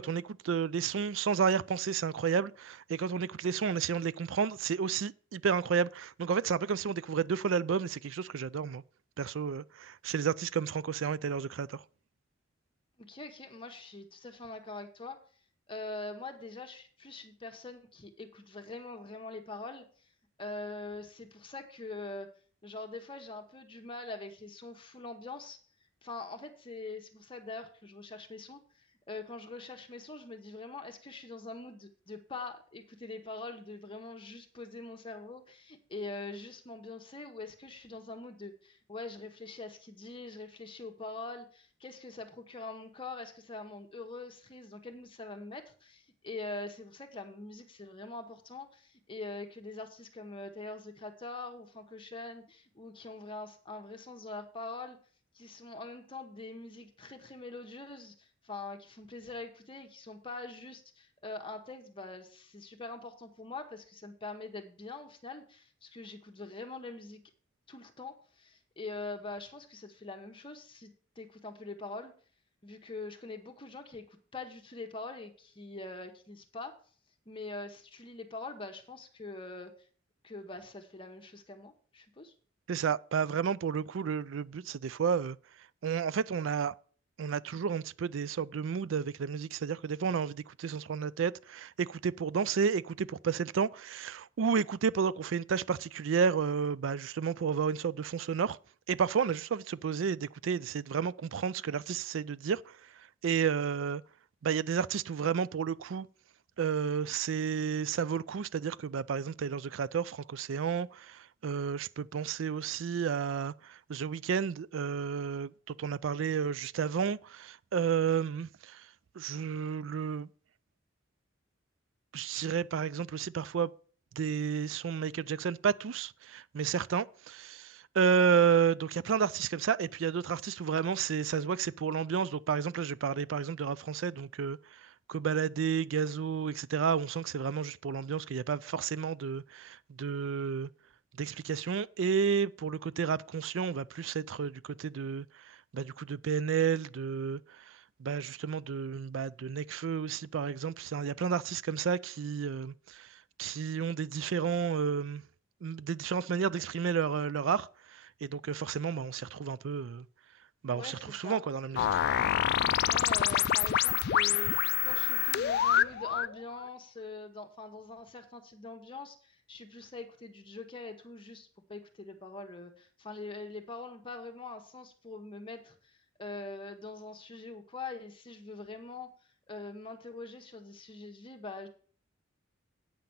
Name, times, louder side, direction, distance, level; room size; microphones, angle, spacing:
voice 1, 0.0-8.8 9.2-11.8 82.7-85.4 85.8-86.7 87.2-98.6 98.9-104.0 104.4-106.1 106.6-118.9 119.2-120.3 122.1-123.7 124.2-140.7 141.2-155.2 155.6-160.1 160.6-162.0, right 7 dB, 85° right, 0.4 m, -31 dB
voice 2, 13.0-15.2 15.7-19.9 20.4-22.3 22.6-25.6 26.0-55.0 55.3-67.2 67.7-72.1 72.6-76.7 77.3-79.7 80.2-82.3 160.7-161.4 162.8-164.5 164.8-179.1 179.5-181.7, left 3 dB, 25° left, 1.0 m, -44 dB
sound 1, 161.8-166.4, left 11 dB, 55° left, 0.3 m, -27 dB
8.7 x 5.9 x 7.0 m
head